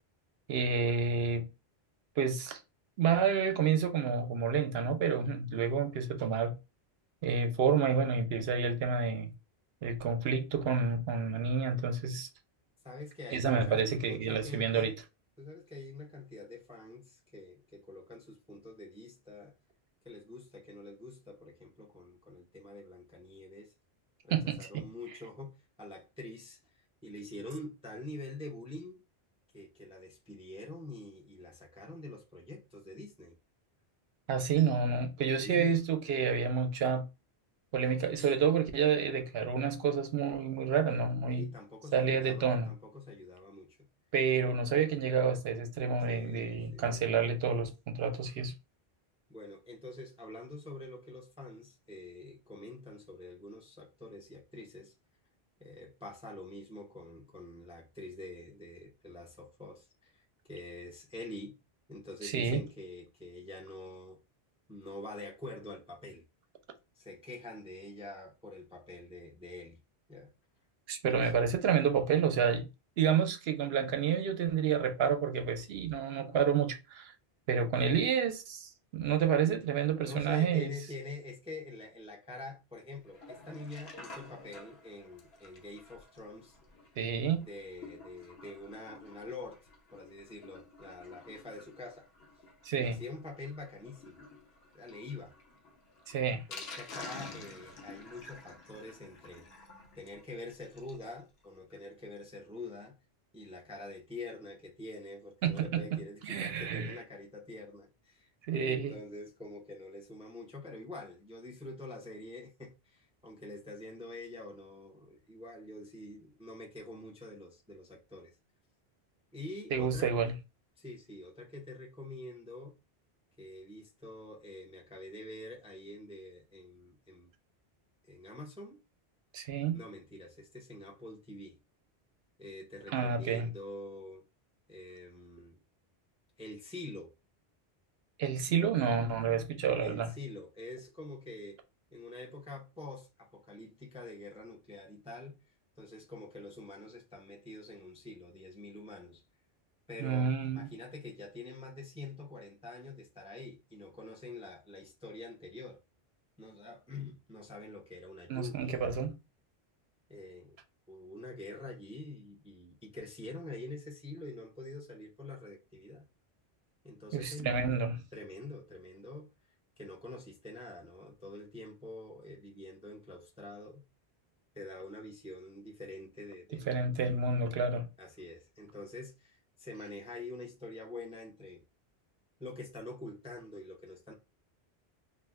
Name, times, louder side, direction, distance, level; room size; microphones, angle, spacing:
voice 1, 0.5-1.5 2.2-2.6 3.0-6.5 7.2-9.3 9.8-12.3 13.3-14.9 24.3-24.8 34.3-37.0 37.7-41.5 41.9-42.7 44.1-48.5 62.2-62.6 70.9-72.7 73.0-77.1 77.5-80.7 87.0-87.4 92.6-93.0 96.1-96.4 105.4-107.0 108.5-108.9 119.7-120.4 129.3-129.8 132.9-133.5 138.2-140.1 150.0-150.7 158.3-159.1 167.1-168.0 176.7-177.9, right 6 dB, 75° right, 0.8 m, -29 dB
voice 2, 12.8-14.9 15.4-19.5 20.0-23.7 24.2-29.0 29.5-33.3 35.3-35.7 41.4-43.8 46.1-47.1 49.3-54.9 55.6-61.6 61.9-64.2 64.7-66.2 67.0-69.8 70.1-70.3 71.1-71.3 80.0-86.6 87.4-89.6 89.9-92.1 92.8-94.3 94.7-95.4 96.5-99.5 99.9-103.0 103.3-108.3 108.6-118.3 119.3-120.1 120.8-122.7 123.4-127.3 128.1-128.8 129.7-131.6 132.4-134.2 134.7-135.6 136.4-137.1 139.8-141.6 141.9-145.4 145.8-149.2 149.9-155.8 156.4-159.0 160.1-160.6 160.9-166.0 166.8-167.5 168.1-169.3 169.8-173.8 174.5-176.7 178.0-181.6 182.4-184.1, left 2 dB, 10° right, 0.4 m, -46 dB
Sink (filling or washing), 83.0-101.1 101.4-101.5 101.7-101.8 102.2-102.3, left 3 dB, 75° left, 0.9 m, -51 dB
2.5 x 2.1 x 3.4 m
omnidirectional pair, 1.1 m